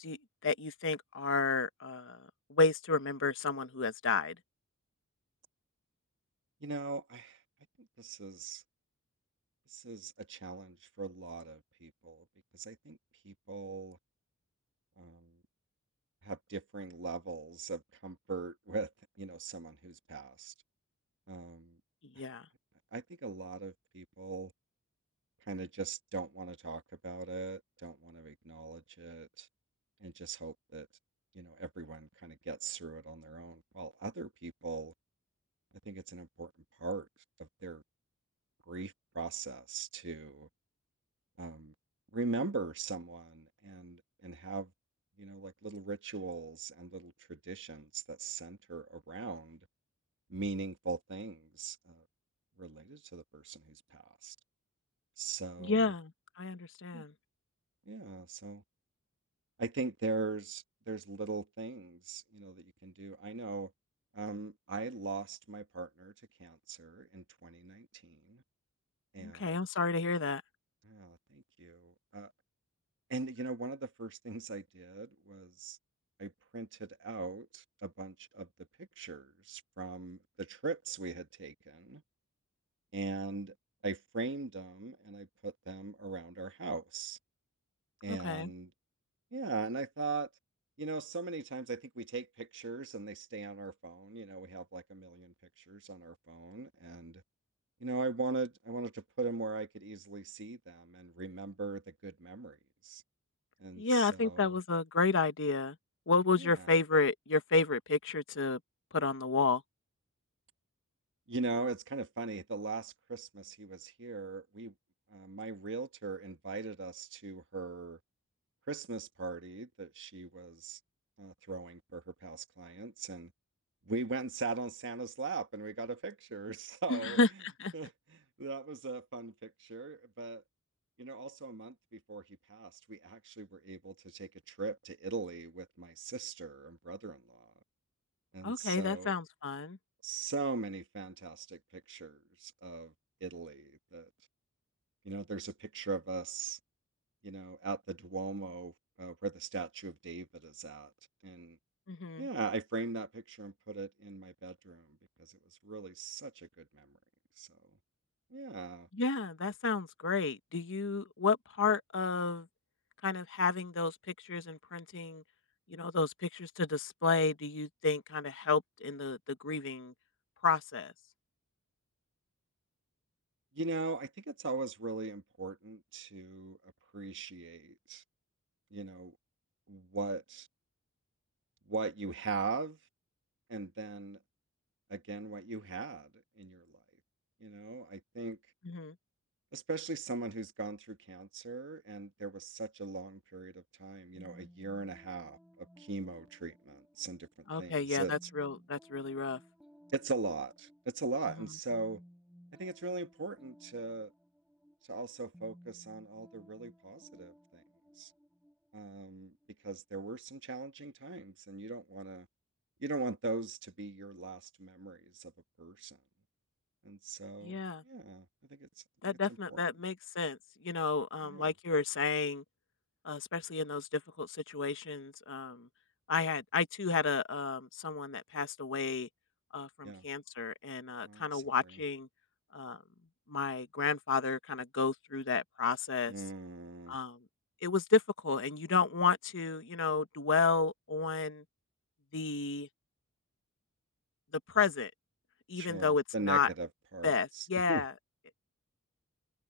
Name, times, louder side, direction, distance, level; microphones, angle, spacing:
voice 1, 0.0-4.3 22.2-22.4 55.6-56.1 56.4-57.1 69.2-70.4 88.1-88.5 103.8-105.8 106.1-108.6 108.9-109.6 126.9-127.3 127.6-127.7 138.4-139.8 151.9-152.3 158.9-162.5 163.0-165.2 165.7-169.9 170.4-170.9 188.6-188.9 197.5-199.4 217.4-217.8 219.0-222.4 223.0-225.7 226.1-229.1 229.5-232.1 232.5-232.8 233.3-236.1 236.9-237.2 237.6-241.4 242.1-242.7 244.5-244.9 245.5-246.5 247.0-247.9, left 4 dB, 60° left, 1.1 m, -31 dB
voice 2, 6.6-7.4 8.0-8.6 9.7-12.2 12.5-13.0 13.2-14.0 15.0-15.3 16.2-18.9 19.2-20.5 21.3-21.8 22.2-22.3 22.9-24.5 25.5-29.5 30.0-30.9 31.3-34.9 35.8-36.5 36.8-37.1 37.4-37.8 38.7-40.5 41.4-41.7 42.1-44.7 45.2-49.6 50.3-52.0 52.6-54.3 55.2-55.9 56.9-57.0 57.9-58.6 59.6-63.7 64.1-66.1 66.4-68.4 69.1-69.6 70.8-72.3 73.1-75.8 76.2-78.5 78.8-82.0 82.9-83.5 83.8-87.2 88.0-88.7 89.3-90.3 90.8-97.2 97.8-102.6 102.8-103.0 103.6-104.5 106.4-106.5 111.3-114.7 115.1-118.0 118.7-120.8 121.2-123.3 123.9-127.2 127.7-130.4 131.0-137.5 138.3-139.1 140.0-142.9 143.2-144.1 145.0-146.6 147.2-150.9 151.2-151.6 152.2-157.0 157.4-157.5 158.3-158.9 173.5-178.0 178.7-179.2 179.7-180.5 181.7-182.8 183.5-184.2 184.9-186.8 187.4-188.4 189.5-198.1 199.9-202.0 202.5-204.1 204.9-207.6 208.0-208.1 208.7-209.3 209.6-212.3 212.8-215.3 215.6-216.0 216.8-217.6 217.8-218.2 218.5-218.7 219.5-219.6 221.2-221.5 229.8-230.0 231.0-231.4 236.1-237.0 245.6-247.8, right 3 dB, 55° right, 1.4 m, -40 dB
sound 1, 194.2-209.7, equal, 5° right, 7.1 m, -60 dB
head